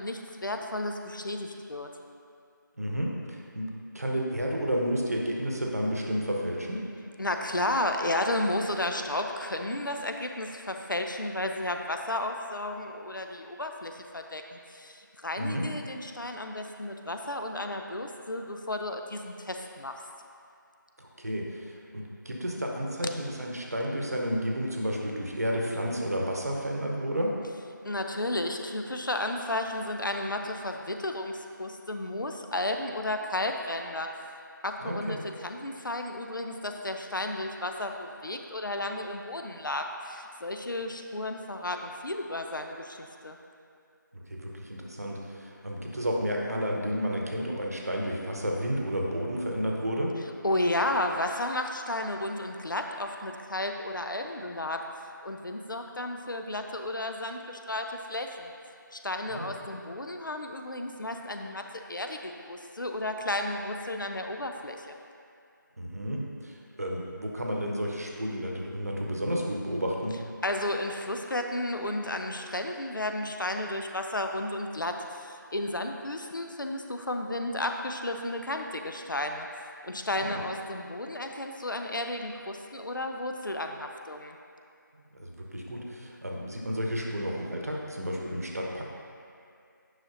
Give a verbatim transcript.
nichts Wertvolles beschädigt wird. Mhm. Kann denn Erde oder Moos die Ergebnisse dann bestimmt verfälschen? Na klar, Erde, Moos oder Staub können das Ergebnis verfälschen, weil sie ja Wasser aufsaugen oder die Oberfläche verdecken. Reinige Mhm. den Stein am besten mit Wasser und einer Bürste, bevor du diesen Test machst. Okay. Und gibt es da Anzeichen, dass ein Stein durch seine Umgebung, zum Beispiel durch Erde, Pflanzen oder Wasser, verändert wurde? Natürlich, typische Anzeichen sind eine matte Verwitterungskruste, Moos, Algen oder Kalkränder. Okay. Abgerundete Kanten zeigen übrigens, dass der Stein durch Wasser bewegt oder lange im Boden lag. Solche Spuren verraten viel über seine Geschichte. Okay, wirklich interessant. Ähm, gibt es auch Merkmale, an denen man erkennt, ob ein Stein durch Wasser, Wind oder Boden verändert wurde? Oh ja, Wasser macht Steine rund und glatt, oft mit Kalk- oder Algenbelag. Und Wind sorgt dann für glatte oder sandbestrahlte Flächen. Steine aus dem Boden haben übrigens meist eine matte, erdige Kruste oder kleine Wurzeln an der Oberfläche. Mhm. Ähm, wo kann man denn solche Spuren in der Natur besonders gut beobachten? Also in Flussbetten und an Stränden werden Steine durch Wasser rund und glatt. In Sandwüsten findest du vom Wind abgeschliffene, kantige Steine. Und Steine aus dem Boden erkennst du an erdigen Krusten oder Wurzelanhaftungen. Das ist wirklich gut. Ähm, sieht man solche Spuren auch im Alltag, zum Beispiel im Stadtpark?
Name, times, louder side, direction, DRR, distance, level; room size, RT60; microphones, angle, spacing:
voice 1, 0.0-1.9 7.2-19.9 27.8-34.2 34.6-43.4 50.4-54.8 55.2-58.5 58.9-64.9 70.4-79.5 79.8-84.4, left 1 dB, 70° left, 4 dB, 0.6 m, -33 dB
voice 2, 2.8-6.8 15.4-15.7 21.0-27.3 34.8-35.2 44.1-50.1 59.3-59.5 65.8-70.2 80.2-80.4 85.2-88.8, equal, 50° right, -1 dB, 1.0 m, -31 dB
9.7 x 5.8 x 2.7 m, 2.4 s
figure-of-eight pair, 170°, 11 cm